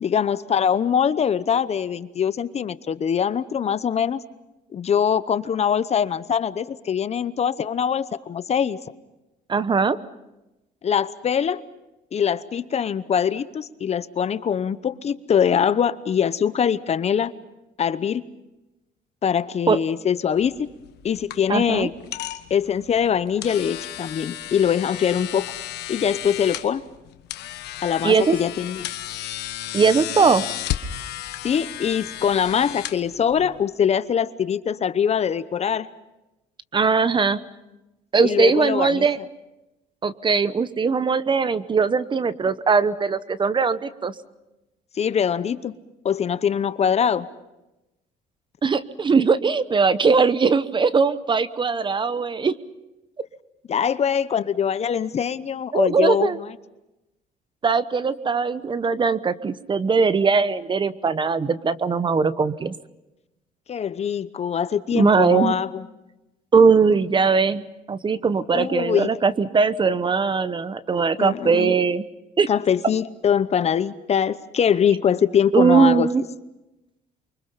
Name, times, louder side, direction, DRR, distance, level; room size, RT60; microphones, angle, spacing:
voice 1, 0.0-4.2 4.7-8.8 10.8-11.6 12.1-17.3 17.8-18.2 19.2-20.7 21.0-21.9 22.5-25.5 25.9-26.8 27.8-28.9 31.4-35.9 38.2-39.1 45.0-45.7 46.0-47.3 53.7-56.5 63.7-65.8 68.5-69.1 71.2-71.7 72.5-76.1, left 8 dB, 40° left, 14 dB, 0.9 m, -23 dB
voice 2, 9.5-10.0 19.7-19.8 21.5-21.9 28.0-28.4 29.7-30.4 36.7-37.4 38.1-39.2 40.0-44.1 48.6-52.6 55.7-56.4 57.6-62.7 64.9-65.6 66.5-67.6 67.9-72.0 72.4-72.5 75.5-76.2, right 5 dB, 30° right, 15 dB, 0.9 m, -20 dB
sound 1, 20.4-33.6, left 13 dB, 80° left, 1.4 m, -34 dB
28.5 x 24.5 x 5.7 m, 0.97 s
cardioid pair, 110°, 17 cm